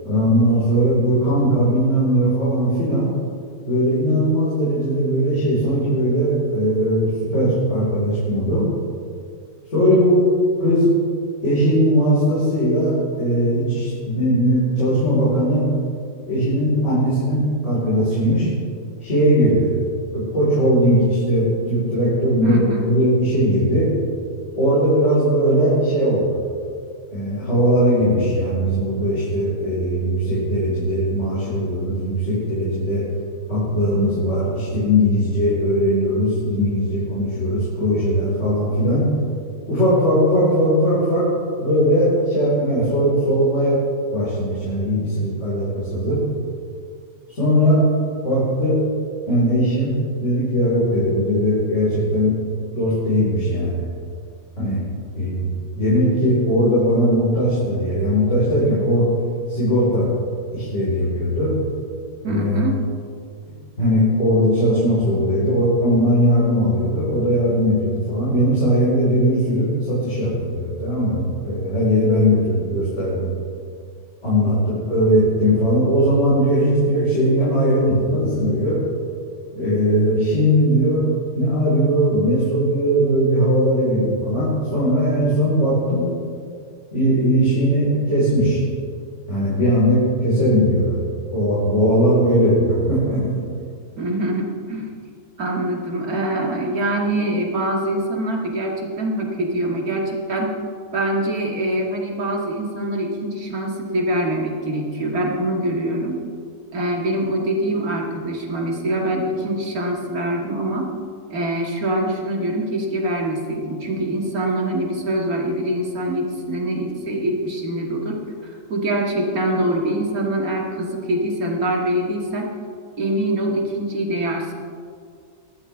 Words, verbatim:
Ondan sonra Gurkan da bilmem ne falan filan. Böyle inanılmaz derecede böyle şey sanki böyle e, süper arkadaş modu. Sonra bu kız eşinin vasıtasıyla e, İç- ne- Çalışma Bakanı eşinin annesinin arkadaşıymış. Şeye girdi. Koç Holding işte Türk Traktör Hı mü hı. öyle bir işe girdi. Orada biraz böyle şey oldu. E, havalara girmiş yani biz burada işte e, yüksek derecede maaş alıyoruz, yüksek derecede haklarımız var, işte İngilizce öğreniyoruz, İngilizce konuşuyoruz, projeler falan filan. Ufak ufak ufak ufak ufak ufak böyle şey yapmaya, sol, solmaya başlamış yani ilgisi alakası. Sonra baktı yani eşim dedi ki ya yok dedi bu dedi gerçekten dost değilmiş yani. Hani e, demek ki orada bana muhtaçtı diye. Yani muhtaç derken o sigorta işleri yapıyordu. Hı Ee, hı. Hani orada çalışmak zorundaydı. O, ondan yardım alıyordu. O da yardım ediyordu falan. Benim sayemde de bir sürü satış yaptı diyor. Tamam mı? Ee, her yere ben götürdüm, gösterdim, anlattım, öğrettim falan. O zaman diyor hiç diyor şeyine ayrılmadınız diyor. Ee, şimdi diyor ne arıyor, ne soruyor, böyle bir havalara girdi falan. Sonra en son baktım i- ilişkini kesmiş. Yani bir anda keser mi diyor. O, o alan öyle diyor. Hı hı. Anladım. Ee, yani bazı insanlar da gerçekten hak ediyor ama gerçekten bence e, hani bazı insanlara ikinci şansı bile vermemek gerekiyor. Ben onu görüyorum. Ee, benim o dediğim arkadaşıma mesela ben ikinci şans verdim ama e, şu an şunu diyorum keşke vermeseydim. Çünkü insanlar hani bir söz var, evli insan yedisinde ne ise yetmişinde de olur. Bu gerçekten doğru. Bir insandan eğer kazık yediysen, darbe yediysen emin ol ikinciyi de yersin.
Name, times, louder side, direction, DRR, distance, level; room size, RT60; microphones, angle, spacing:
voice 1, 0.0-3.1 3.6-8.7 9.7-10.2 10.6-10.9 11.4-15.7 16.3-18.5 19.0-19.8 20.1-23.9 24.6-26.4 27.1-33.1 33.5-39.1 39.7-41.3 41.6-43.8 44.1-46.2 47.3-47.8 48.2-48.8 49.3-49.9 50.2-52.3 52.7-53.9 54.6-54.8 55.1-59.1 59.5-60.1 60.5-61.5 62.2-62.7 63.8-73.3 74.2-78.8 79.5-81.1 81.3-86.1 86.9-88.6 89.3-91.0 91.3-93.4, equal, 50° left, -10 dB, 5.1 m, -19 dB
voice 2, 22.4-22.9 62.2-62.8 94.0-94.9 95.4-100.5 100.9-106.2 106.7-110.9 111.3-118.2 118.7-122.5 123.0-124.5, right 1 dB, 70° right, 0 dB, 2.5 m, -24 dB
20.5 x 13.5 x 3.6 m, 2.2 s
omnidirectional pair, 1.6 m